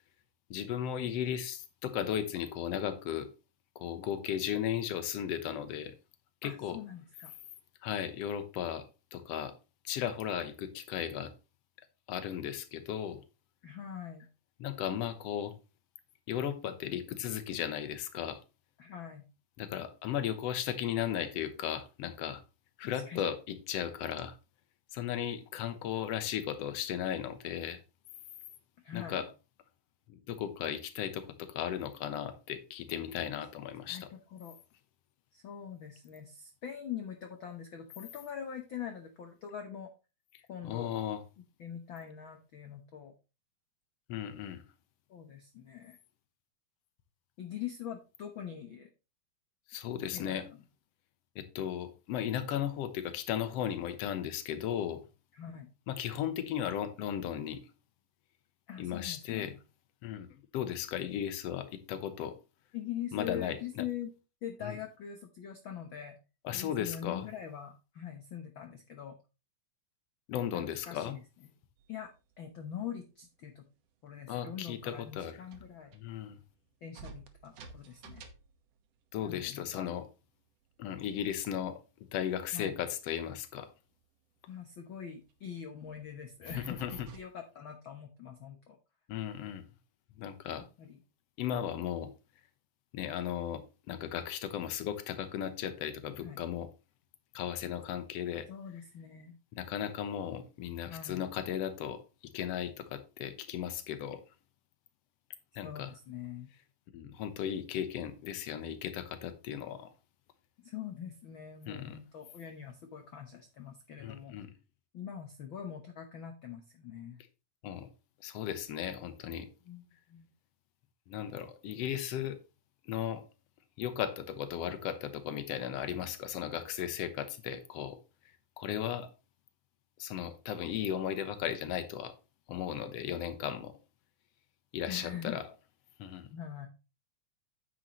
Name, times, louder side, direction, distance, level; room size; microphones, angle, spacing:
voice 1, 0.5-3.3 3.8-5.9 6.4-6.8 7.8-9.5 9.9-11.3 12.1-13.2 14.6-15.5 16.3-18.4 19.6-22.4 22.8-24.4 24.9-27.8 28.9-29.3 30.1-34.1 40.6-41.2 44.1-44.6 49.7-50.5 51.4-55.0 55.9-57.6 58.8-59.5 60.0-62.4 63.1-63.8 64.6-64.8 66.4-67.3 70.3-71.2 74.3-75.4 75.9-76.4 79.1-80.0 80.8-83.7 86.6-87.1 89.1-89.6 90.2-90.6 91.4-92.1 92.9-96.7 97.3-98.5 99.5-102.0 102.3-104.2 105.5-105.9 106.9-109.9 111.7-112.0 114.0-114.5 117.6-117.9 118.2-119.5 121.1-122.4 122.9-123.2 123.8-128.0 128.6-129.1 130.0-132.1 132.5-133.7 134.7-135.4 136.0-136.3, left 10 dB, 65° left, 1.7 m, -36 dB
voice 2, 6.4-7.3 13.6-14.3 18.8-19.2 22.8-23.2 28.8-29.2 33.9-34.6 35.3-39.9 40.5-40.9 41.6-43.1 45.1-46.0 47.4-48.9 50.1-50.6 55.3-55.7 58.7-59.5 62.7-64.1 64.4-66.1 66.5-69.1 70.5-71.2 71.9-72.1 72.4-73.6 74.0-75.9 76.8-78.3 79.2-79.9 82.5-82.8 84.5-88.8 90.5-91.0 96.2-96.4 98.5-99.4 100.9-101.3 105.6-106.5 110.6-114.3 114.9-117.2 119.6-119.8 120.1-120.3 134.9-135.4 136.3-136.7, left 9 dB, 90° left, 1.0 m, -43 dB
sound 1, 71.8-72.8 73.2-73.3 74.3-74.4 74.8-76.6 76.9-78.7 79.4-79.5 81.2-81.4 82.7-82.8 83.1-83.2 83.5-83.6 85.2-87.2, right 4 dB, 60° right, 1.9 m, -52 dB
9.3 x 8.3 x 3.1 m
omnidirectional pair, 3.8 m